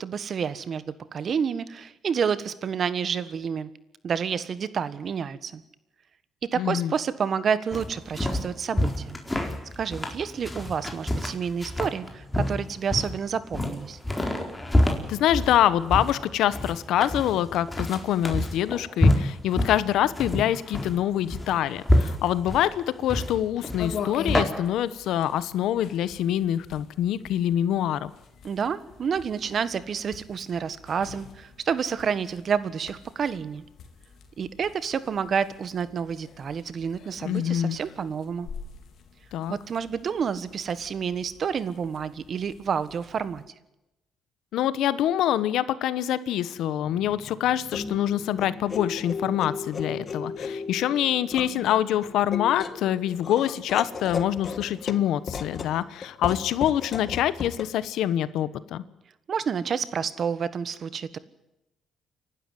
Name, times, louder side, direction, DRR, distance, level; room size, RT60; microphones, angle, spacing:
voice 1, 0.0-3.7 4.0-5.6 6.4-9.2 9.8-14.0 28.4-33.6 34.4-38.5 39.5-43.4 59.3-61.2, right 6 dB, 55° right, 15 dB, 1.4 m, -29 dB
voice 2, 6.5-6.9 15.1-28.1 37.2-37.8 39.3-39.6 44.5-58.8, left 11 dB, 85° left, 16 dB, 1.0 m, -25 dB
sound 1, 7.7-24.4, left 1 dB, 15° left, 4.2 m, -27 dB
sound 2, 23.8-43.4, left 6 dB, 70° left, 3.3 m, -45 dB
sound 3, 46.8-57.7, left 5 dB, 45° left, 1.7 m, -36 dB
29.0 x 12.0 x 9.2 m, 0.93 s
cardioid pair, 90°, 0 cm